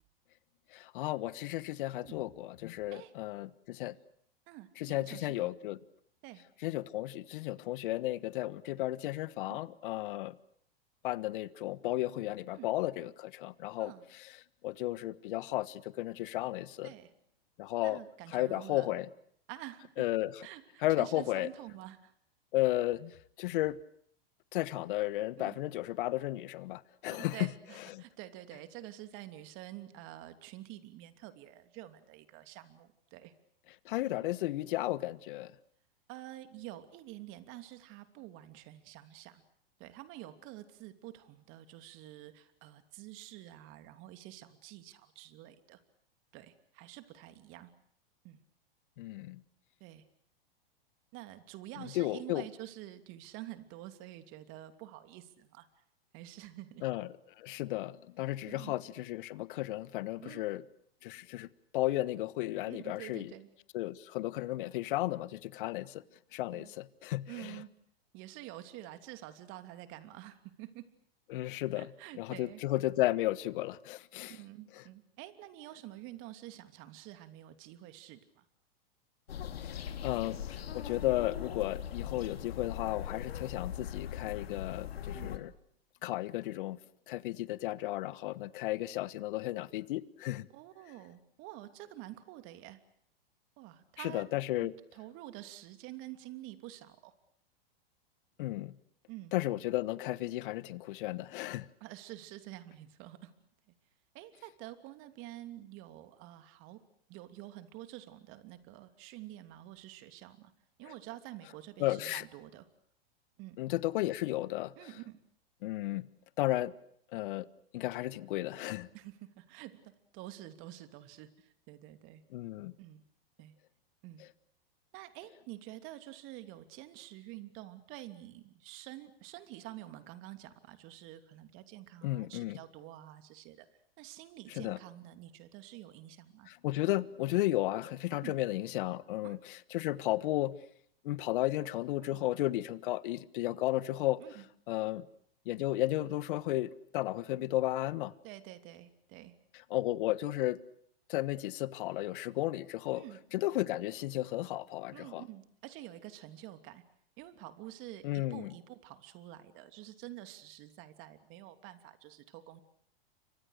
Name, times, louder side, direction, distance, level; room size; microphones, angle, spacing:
voice 1, 0.7-3.9 4.8-5.8 6.6-10.4 11.0-13.9 14.6-16.9 17.6-18.0 18.3-19.1 20.0-20.3 20.8-21.5 22.5-23.8 24.5-27.5 28.0-28.1 33.8-35.5 49.0-49.4 51.8-52.4 56.8-57.1 57.4-60.6 61.0-61.5 61.7-63.3 63.7-66.0 66.3-67.6 71.3-71.9 72.2-74.4 79.6-85.5 86.0-86.8 87.1-90.5 94.0-94.7 98.4-98.7 99.3-101.7 111.8-112.2 113.6-114.7 115.6-116.1 116.4-116.7 117.1-117.5 117.7-118.9 122.3-122.7 132.0-132.6 134.6-134.8 136.5-140.6 141.0-144.2 144.7-145.1 145.4-148.1 149.7-150.6 151.1-153.0 153.3-155.2 158.0-158.5, left 16 dB, 60° left, 1.4 m, -34 dB
voice 2, 4.5-5.5 6.2-6.4 9.5-9.6 12.5-12.7 13.8-14.0 16.8-17.1 17.8-18.9 19.5-20.0 20.4-22.1 25.4-25.6 27.1-33.3 34.1-34.2 36.1-39.4 39.8-45.8 46.3-47.7 48.2-48.4 49.8-50.1 51.1-55.7 56.1-56.8 58.5-58.8 60.2-60.5 62.7-63.5 66.5-66.7 67.3-67.7 68.1-70.9 71.7-72.6 74.3-78.4 82.6-82.7 85.1-85.4 90.5-92.8 93.6-97.1 99.1-99.3 101.8-103.3 104.1-106.8 107.1-110.5 110.8-112.7 113.4-113.6 114.8-115.2 118.9-122.2 122.8-123.0 123.4-123.5 124.0-124.2 124.9-133.7 134.0-136.5 138.1-138.4 139.2-139.4 142.0-142.2 144.2-144.4 148.2-149.3 152.9-153.2 154.9-156.8 157.2-162.6, right 15 dB, 45° right, 3.0 m, -48 dB
sound 1, 79.3-85.4, left 9 dB, 80° left, 2.9 m, -40 dB
30.0 x 25.5 x 6.6 m
hypercardioid pair, 120°, 30 cm